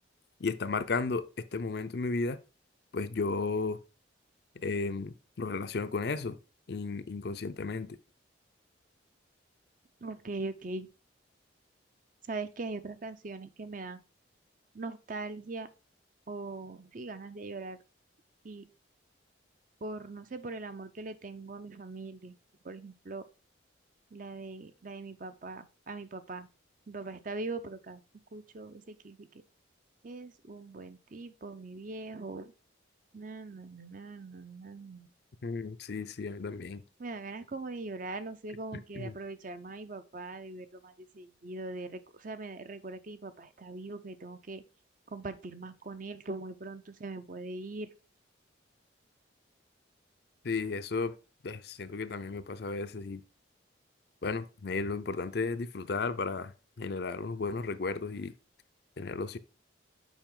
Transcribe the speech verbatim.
y está marcando este momento en mi vida, pues yo em, lo relaciono con eso in- inconscientemente. Ok, ok. Sabes que hay otras canciones que me dan nostalgia o sí, ganas de llorar. Y por, no sé, por el amor que le tengo a mi familia. Por ejemplo, la de, la de mi papá, a mi papá. Mi papá está vivo, pero cada vez que escucho ese que dice que es un buen tipo, mi viejo. Na, na, na, na, na, na, na. Mm, sí, sí, a mí también. Me da ganas como de llorar, no sé, como que de aprovechar más a mi papá, de verlo más de seguido, de, rec- o sea, me recuerda que mi papá está vivo, que tengo que compartir más con él, que muy pronto se me puede ir. Sí, eso eh, siento que también me pasa a veces y bueno, eh, lo importante es disfrutar para generar unos buenos recuerdos y tenerlos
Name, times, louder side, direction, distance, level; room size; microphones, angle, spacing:
voice 1, 0.4-2.4 2.9-3.8 4.6-6.4 6.7-8.0 35.4-36.8 38.7-39.2 50.4-51.1 51.4-53.2 54.2-58.3 59.0-59.4, left 4 dB, 55° left, 0.5 m, -34 dB
voice 2, 10.0-10.9 12.3-14.0 14.7-15.7 16.3-17.8 18.4-18.6 19.8-22.3 22.6-23.2 24.1-26.5 26.9-28.0 28.3-29.3 30.0-32.5 33.1-35.1 37.0-44.6 45.1-47.9, right 3 dB, 45° right, 0.6 m, -41 dB
7.1 x 4.9 x 3.8 m
head